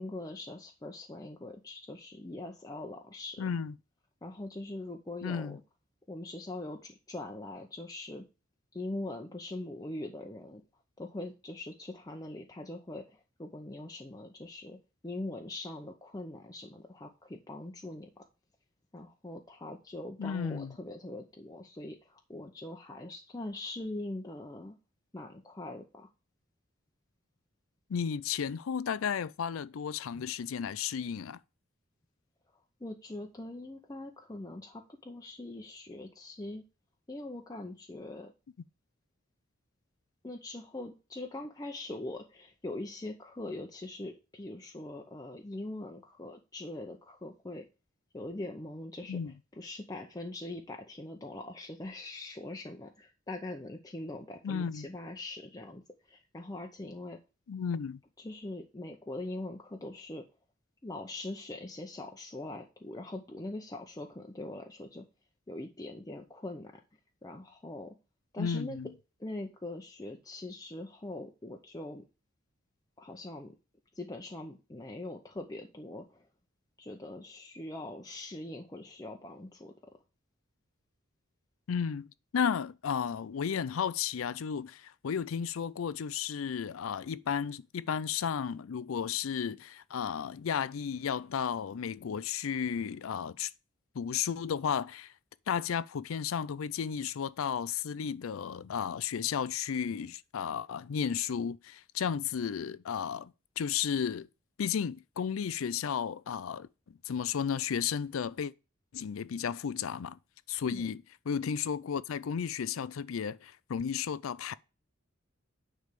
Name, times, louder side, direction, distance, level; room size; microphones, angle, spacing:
voice 1, 0.0-3.4 4.2-5.6 6.1-8.2 8.7-10.6 11.0-18.2 18.9-24.7 25.1-26.1 32.8-36.6 37.1-38.3 40.2-47.7 48.1-49.2 49.5-55.8 56.1-57.2 58.2-60.2 60.8-65.1 65.5-66.8 67.2-68.0 68.3-68.8 69.2-72.0 73.0-73.6 73.9-76.3 76.8-79.7 110.6-110.9, left 2 dB, 20° left, 0.7 m, -42 dB
voice 2, 3.4-3.7 5.2-5.6 20.2-20.7 27.9-31.4 49.1-49.3 54.4-54.9 57.5-58.0 68.4-68.9 81.7-82.1 82.3-93.5 93.9-95.1 95.5-104.3 104.6-108.5 108.9-110.2 110.5-114.5, left 7 dB, 85° left, 0.4 m, -33 dB
9.5 x 3.4 x 6.7 m
head